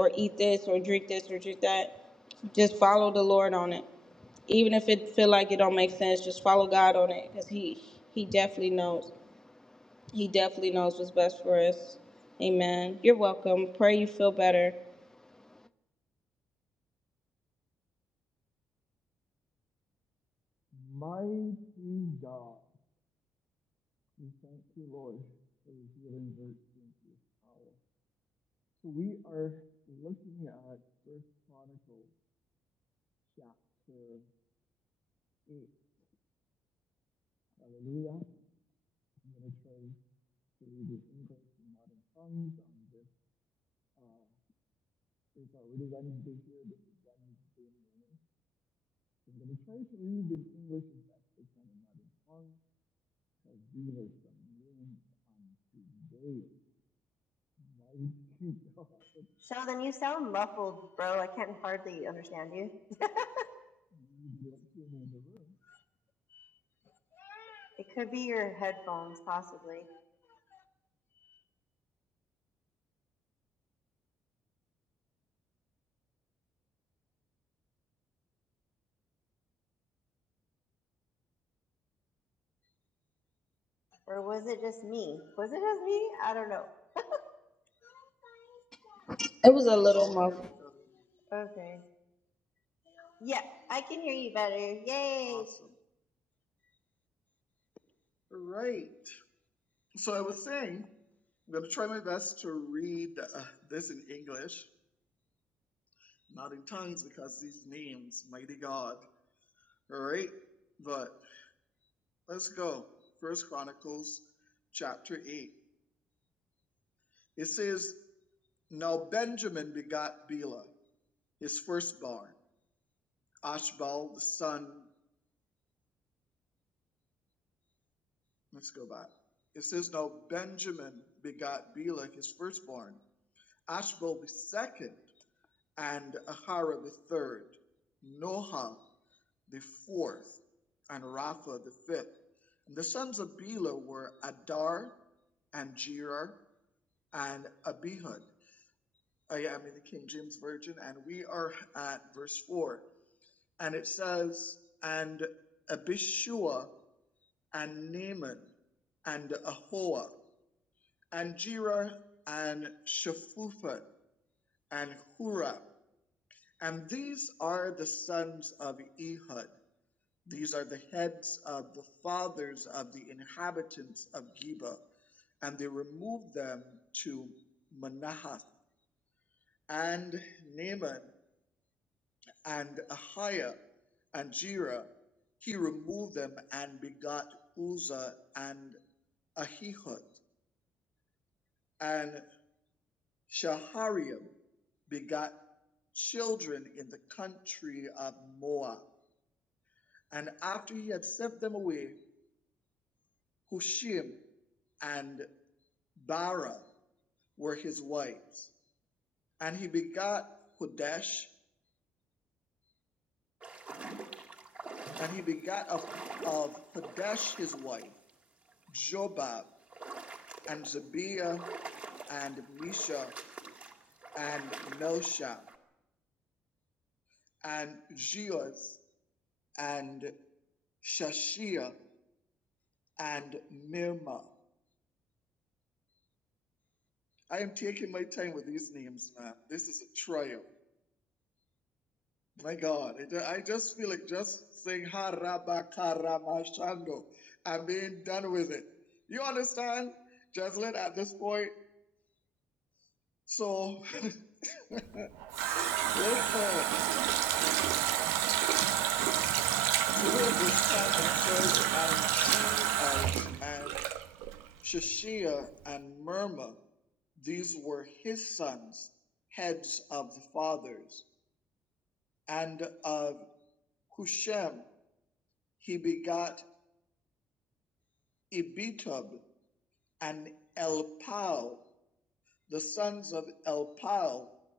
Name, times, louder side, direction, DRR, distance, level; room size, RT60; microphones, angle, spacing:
voice 1, 0.0-1.9 2.4-3.8 4.5-7.8 8.2-9.0 10.1-12.0 12.4-14.7 89.1-90.3, left 2 dB, 10° left, 7 dB, 1.0 m, -26 dB
voice 2, 20.7-22.6 24.2-25.3 25.7-27.2 27.5-27.7 28.8-29.6 29.9-30.8 31.1-31.2 31.5-32.0 33.4-33.5 33.9-34.2 35.5-35.7 37.6-38.3 39.2-40.0 40.6-43.0 44.0-44.2 45.4-46.8 47.2-47.7 49.3-51.0 51.4-51.8 52.3-52.5 53.4-55.0 55.4-56.5 57.6-58.1 58.4-59.3 63.9-65.5 89.9-90.8 95.3-95.6 98.3-99.2 99.9-100.9 101.5-104.7 106.0-109.1 109.9-110.3 110.8-111.5 112.3-112.8 113.2-114.2 114.7-115.5 117.4-117.9 118.7-120.7 121.4-122.3 123.4-124.9 128.5-129.1 129.5-133.0 133.7-134.9 135.8-137.4 138.0-138.8 139.5-140.4 140.9-142.1 142.7-144.9 145.5-146.4 147.1-148.6 149.3-152.8 153.6-154.6 154.8-155.3 155.7-156.7 157.5-158.4 159.0-160.1 161.1-162.0 162.3-163.9 164.7-165.6 166.3-169.5 170.3-174.8 175.4-177.3 177.7-178.4 179.7-181.1 182.4-183.6 184.1-184.9 185.4-188.8 189.4-190.0 191.8-192.2 193.3-194.3 194.9-195.3 195.9-198.8 200.1-201.9 203.5-204.2 204.8-205.3 206.0-206.6 207.4-208.5 209.4-210.3 210.6-211.3 215.0-215.9 216.2-217.9 218.7-219.4 220.5-221.5 222.1-223.1 224.1-225.4 227.4-228.8 229.5-230.2 230.8-231.8 233.0-234.2 237.3-240.4 242.4-248.6 249.1-250.0 250.3-251.5 253.3-255.1 255.4-256.7 259.9-263.9 264.6-266.6 267.2-268.9 269.3-271.0 272.3-273.3 273.9-274.6 275.6-276.4 278.3-279.2 280.0-281.6 282.5-284.3, left 5 dB, 35° left, 11 dB, 1.3 m, -38 dB
voice 3, 59.4-62.7 63.0-63.5 65.7-65.8 66.3-66.5 67.1-70.0 70.5-70.6 84.1-86.7 86.9-87.2 87.8-89.1 90.9-91.0 91.3-91.8 92.9-95.5, left 7 dB, 60° left, 8 dB, 1.6 m, -37 dB
sound 1, 213.4-218.1 218.5-218.9 219.6-220.8 221.2-225.6, right 3 dB, 35° right, 4.3 m, -46 dB
Water tap faucet, 254.9-264.5 264.7-264.9, right 11 dB, 90° right, 0.8 m, -29 dB
25.0 x 12.5 x 10.0 m, 0.89 s
supercardioid pair, 65°, 4 cm